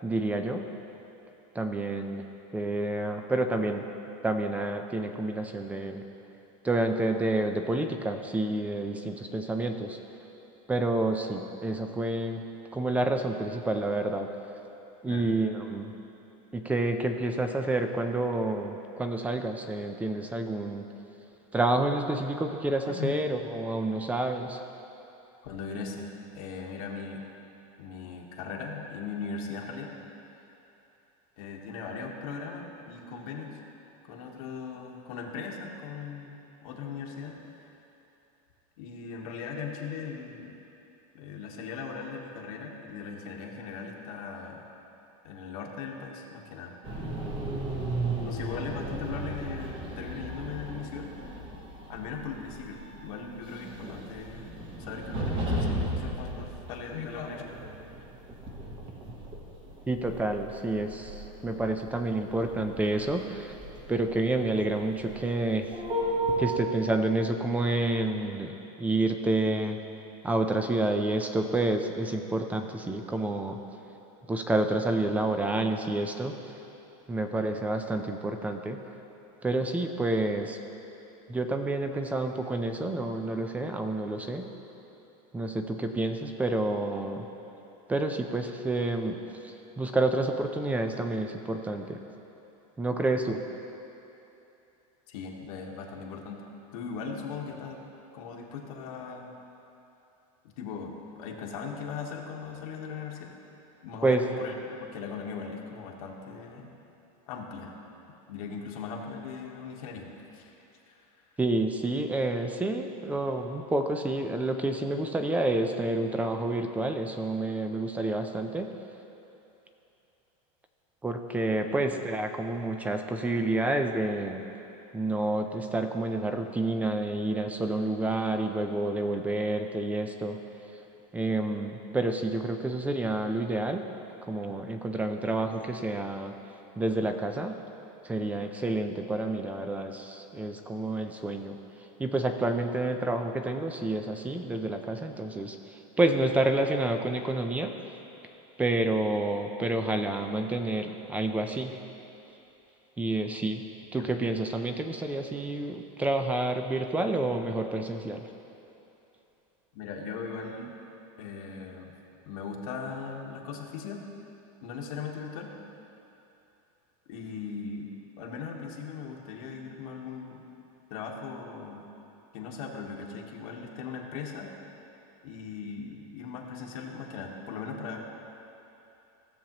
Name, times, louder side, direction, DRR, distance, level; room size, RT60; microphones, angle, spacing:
voice 1, 0.0-0.6 1.5-2.3 2.5-3.9 4.2-6.0 6.6-10.0 10.7-12.4 12.7-14.3 15.0-16.0 16.5-20.9 21.5-24.6 59.9-63.6 63.9-65.7 66.4-69.8 70.2-73.6 74.3-76.4 77.1-78.8 79.4-80.6 81.3-84.5 85.3-87.2 87.9-89.2 89.4-92.0 92.8-93.4 104.0-104.2 111.4-118.7 121.0-124.4 124.9-130.4 131.1-133.9 134.3-136.4 136.8-137.6 138.0-141.6 142.0-147.7 148.6-151.7 153.0-153.6 153.9-158.2, right 2 dB, 10° right, 6 dB, 0.4 m, -29 dB
voice 2, 22.9-23.2 25.4-27.2 27.8-30.0 31.4-33.6 34.0-37.7 38.8-40.5 41.1-44.7 45.2-46.8 48.2-51.1 51.9-57.4 95.1-96.4 96.7-97.8 98.1-99.3 100.6-103.3 103.8-106.7 107.3-107.7 108.3-110.1 110.3-110.5 110.9-111.0 121.7-121.8 154.0-154.1 159.7-160.7 161.2-161.9 162.2-164.0 164.6-165.5 167.1-167.9 168.2-170.4 170.9-171.8 172.3-174.5 175.2-178.0, left 5 dB, 75° left, 0 dB, 1.3 m, -39 dB
sound 1, 46.8-66.6, right 1 dB, 25° right, 1.2 m, -35 dB
16.0 x 7.0 x 3.0 m, 3.0 s
supercardioid pair, 150°, 19 cm